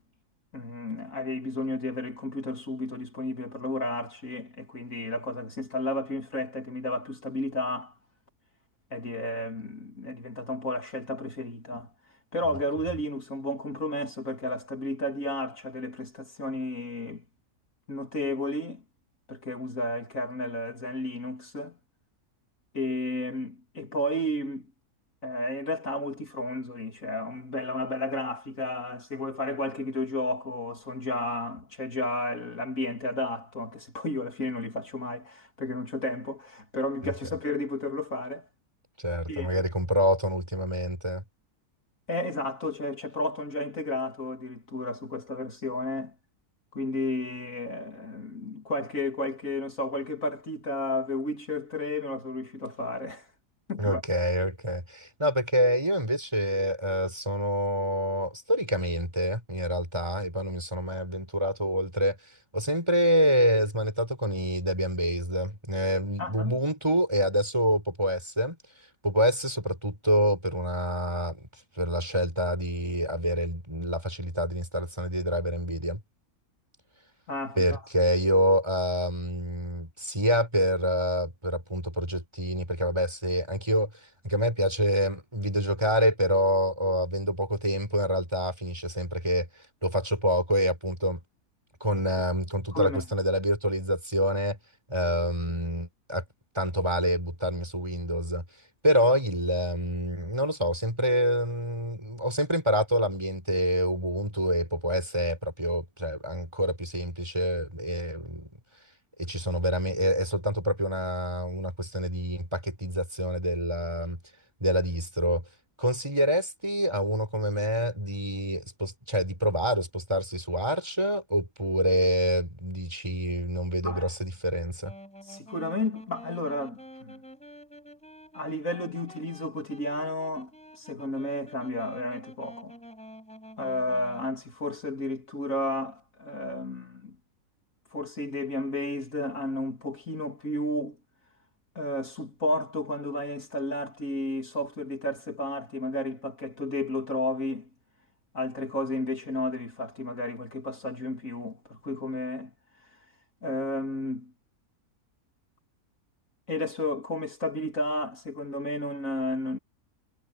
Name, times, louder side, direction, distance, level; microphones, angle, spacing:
voice 1, 0.5-7.9 8.9-11.9 12.3-17.2 17.9-18.8 19.3-21.7 22.7-24.7 25.2-38.4 39.3-39.5 42.1-46.1 46.7-53.3 53.7-54.0 66.2-66.5 77.3-77.8 92.1-92.2 92.7-93.0 123.8-124.1 125.2-127.2 128.3-130.5 130.8-132.7 133.6-137.2 137.9-141.0 141.7-147.7 148.3-152.5 153.4-154.3 156.5-159.6, left 1 dB, 60° left, 3.3 m, -32 dB
voice 2, 39.0-41.2 53.8-62.2 62.5-68.6 69.0-71.4 71.8-76.0 77.6-83.9 84.2-89.5 89.8-91.2 91.8-94.6 94.9-96.2 96.5-98.4 98.8-108.5 109.2-114.2 114.6-115.4 115.8-124.9, equal, 15° right, 6.0 m, -27 dB
Wind instrument woodwind instrument, 124.8-134.3, equal, 5° left, 7.5 m, -49 dB
omnidirectional pair, 1.6 m